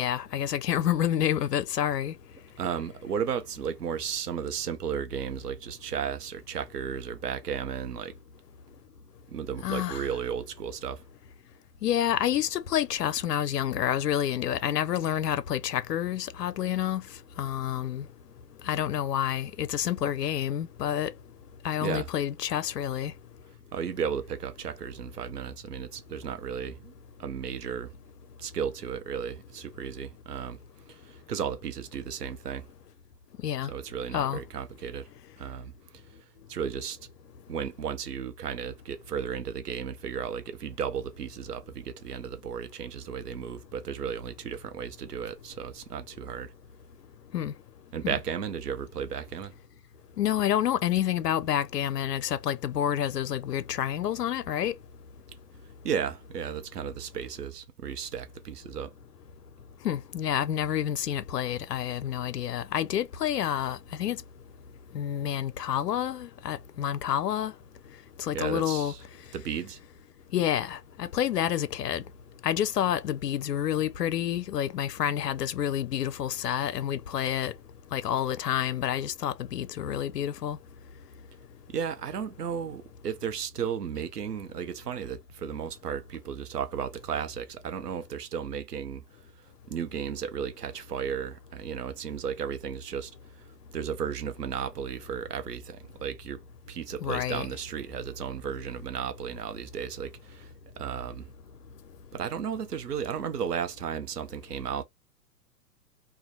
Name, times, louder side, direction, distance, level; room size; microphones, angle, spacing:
voice 1, 0.0-2.1 9.6-10.1 11.8-17.0 17.4-18.1 18.6-21.1 21.6-23.1 33.4-33.7 34.1-34.4 47.3-47.5 48.0-48.2 50.2-54.7 59.8-64.2 64.9-67.5 68.2-68.9 70.3-72.0 72.4-77.5 77.9-80.6 97.0-97.5, left 10 dB, 75° left, 0.6 m, -28 dB
voice 2, 2.6-8.1 9.3-11.0 21.8-22.1 23.7-26.9 27.2-27.9 28.4-30.6 30.9-32.7 33.7-35.1 35.4-35.7 36.5-37.0 37.5-46.5 47.9-49.5 55.8-58.9 68.3-69.0 69.3-69.8 81.7-89.0 89.7-93.1 93.7-96.4 96.7-100.5 100.8-101.3 102.1-104.8, right 7 dB, 70° right, 0.7 m, -34 dB
2.7 x 2.1 x 2.3 m
figure-of-eight pair, 120°, 49 cm